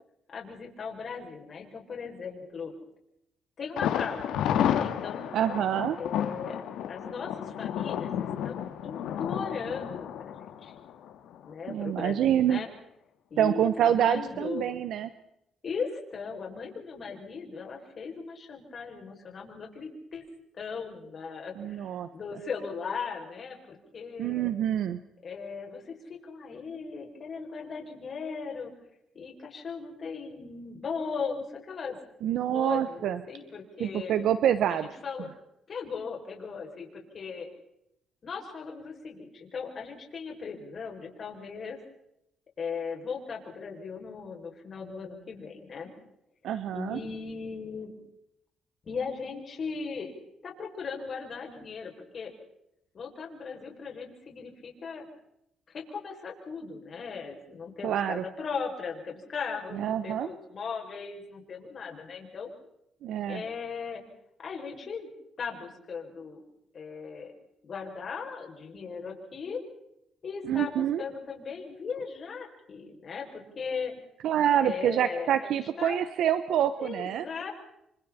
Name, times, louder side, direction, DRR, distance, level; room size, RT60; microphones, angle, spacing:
voice 1, 0.3-2.7 3.6-5.3 6.0-6.6 6.9-10.4 10.6-10.7 11.5-12.7 13.3-14.7 15.6-20.2 20.6-24.5 25.2-28.7 29.1-32.0 32.5-34.2 34.7-35.3 35.7-37.5 38.2-41.8 42.6-45.9 46.7-48.0 48.9-50.1 50.4-52.3 52.9-55.1 55.7-62.5 63.3-64.0 64.4-65.1 65.4-66.4 66.7-67.3 67.6-69.6 70.2-73.9 74.6-76.0 76.7-77.5, left 5 dB, 50° left, 0 dB, 6.9 m, -38 dB
Thunder, 3.8-11.5 11.8-11.9 12.3-12.4, left 10 dB, 85° left, 1.9 m, -31 dB
voice 2, 5.3-6.0 11.7-12.6 13.4-15.1 21.6-22.1 24.2-25.0 32.2-33.2 33.8-34.9 46.4-47.0 57.8-58.2 59.7-60.3 63.0-63.4 70.5-71.0 74.2-77.3, right 10 dB, 75° right, 12 dB, 1.0 m, -26 dB
29.5 x 25.5 x 4.4 m, 0.80 s
cardioid pair, 90°, 0 cm